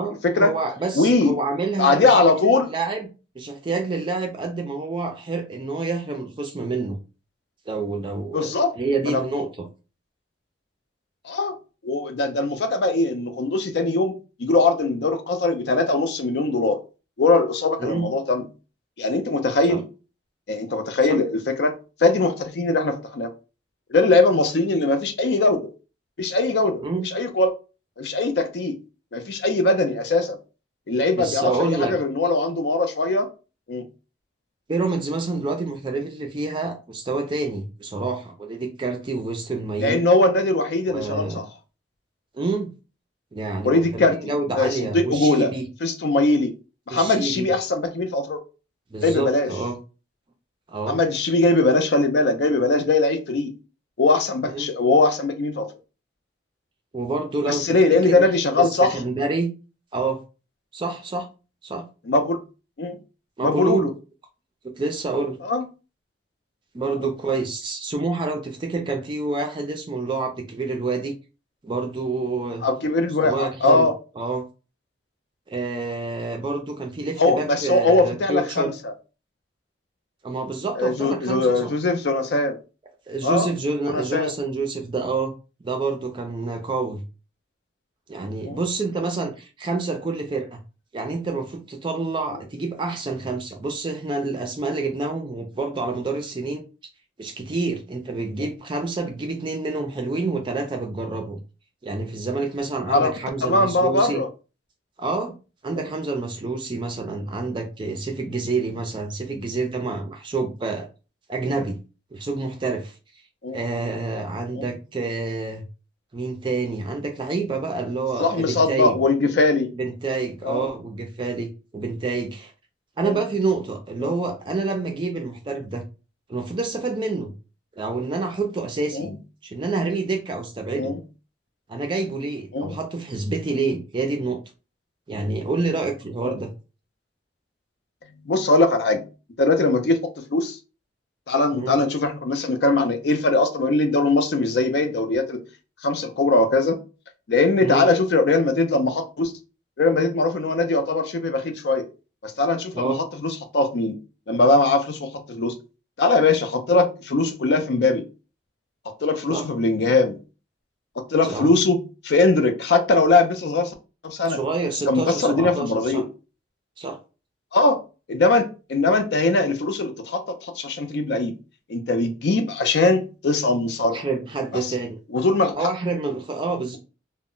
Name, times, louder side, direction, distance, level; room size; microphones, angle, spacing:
voice 1, 0.0-2.2 2.4-3.1 3.4-7.0 7.7-9.5 17.8-18.1 19.6-19.8 21.0-21.2 26.8-27.1 31.2-31.9 34.7-40.0 40.9-41.4 42.3-42.7 43.3-45.7 46.9-47.5 48.9-49.8 50.7-51.0 54.5-54.7 56.9-58.2 58.6-59.5 59.9-60.2 60.7-61.3 61.6-61.8 63.4-63.9 64.8-65.4 66.7-71.1 71.6-72.7 73.2-73.9 74.2-74.4 75.5-78.7 80.2-81.7 83.1-85.3 85.6-87.0 88.1-90.6 90.9-96.6 97.2-101.4 101.8-104.2 105.0-105.3 105.6-110.9 111.3-111.8 112.1-113.0 113.5-115.7 116.1-119.0 119.7-122.5 123.0-125.8 126.3-127.3 127.8-129.1 129.4-130.9 131.7-134.4 135.1-136.5 141.5-141.7 147.6-147.8 152.7-153.0 159.3-159.5 161.2-161.5 164.3-166.0 166.8-167.0 173.9-175.0 175.5-176.8, right 3 dB, 25° right, 0.3 m, -27 dB
voice 2, 1.0-1.3 1.8-2.7 8.3-8.7 9.0-9.2 11.2-11.6 11.8-14.1 14.4-16.8 17.2-18.4 19.0-19.8 20.5-21.7 22.0-23.3 23.9-25.7 26.2-27.5 28.0-28.7 29.1-30.4 30.9-33.3 33.7-33.8 39.8-41.4 43.6-45.5 45.8-46.5 46.9-48.4 49.0-49.5 50.9-53.5 54.0-55.7 57.5-59.0 62.1-62.4 62.8-63.0 63.4-63.9 65.4-65.6 72.6-73.9 77.2-78.9 80.8-82.6 83.2-83.5 83.9-84.3 88.4-88.6 102.9-103.1 103.4-104.3 113.4-113.6 114.6-114.7 118.2-119.7 120.4-120.7 123.0-123.2 124.0-124.1 128.9-129.2 130.8-131.0 132.5-132.8 136.2-136.3 138.3-139.0 139.4-140.6 141.3-145.4 145.8-146.8 147.3-149.3 149.8-151.8 152.2-152.9 153.2-154.0 154.3-155.5 156.0-158.0 159.0-160.2 161.1-163.7 164.0-164.4 164.9-166.1 167.5-167.8 168.1-171.3 171.7-174.0 174.6-174.7 175.1-175.6, left 3 dB, 65° left, 0.5 m, -20 dB
2.1 x 2.1 x 3.7 m
head